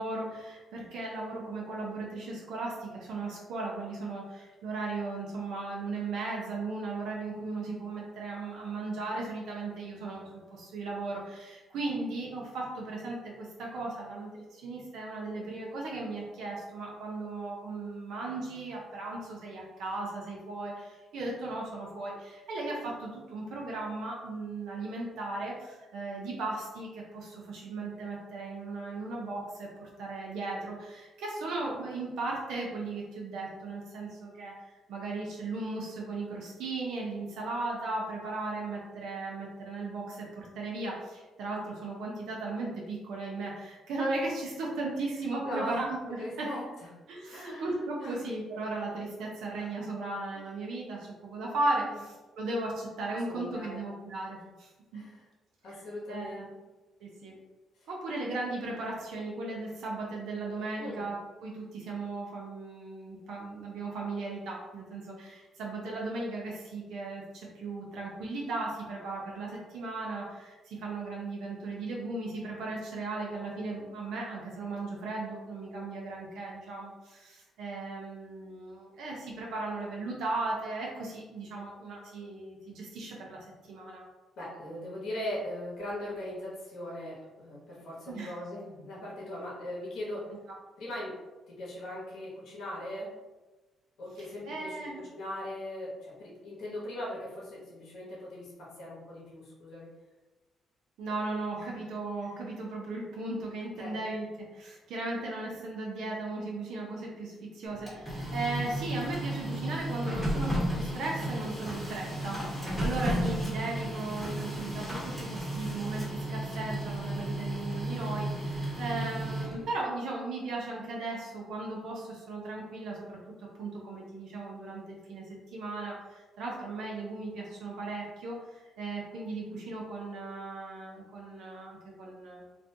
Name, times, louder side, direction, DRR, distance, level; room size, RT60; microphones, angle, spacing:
voice 1, 0.0-34.5 34.9-46.5 47.1-55.0 55.7-55.8 56.1-56.4 57.0-57.3 57.9-61.2 61.4-84.0 88.1-88.3 94.2-95.0 101.0-123.2 123.6-132.4, right 2 dB, 85° right, -3 dB, 0.5 m, -37 dB
voice 2, 45.4-45.8 46.2-46.6 47.3-47.7 48.0-48.2 49.5-49.7 53.3-53.8 54.4-54.5 54.9-55.3 55.6-56.4 57.8-57.9 60.8-61.1 84.4-90.3 90.8-91.1 91.5-93.1 94.0-99.9 101.6-101.7 102.2-102.5 103.8-104.0 112.6-112.8, left 1 dB, 75° left, -6 dB, 0.9 m, -40 dB
Printer, 107.7-119.7, right 1 dB, 5° right, 1.0 m, -33 dB
2.4 x 2.2 x 2.6 m, 1.2 s
cardioid pair, 90°, 0 cm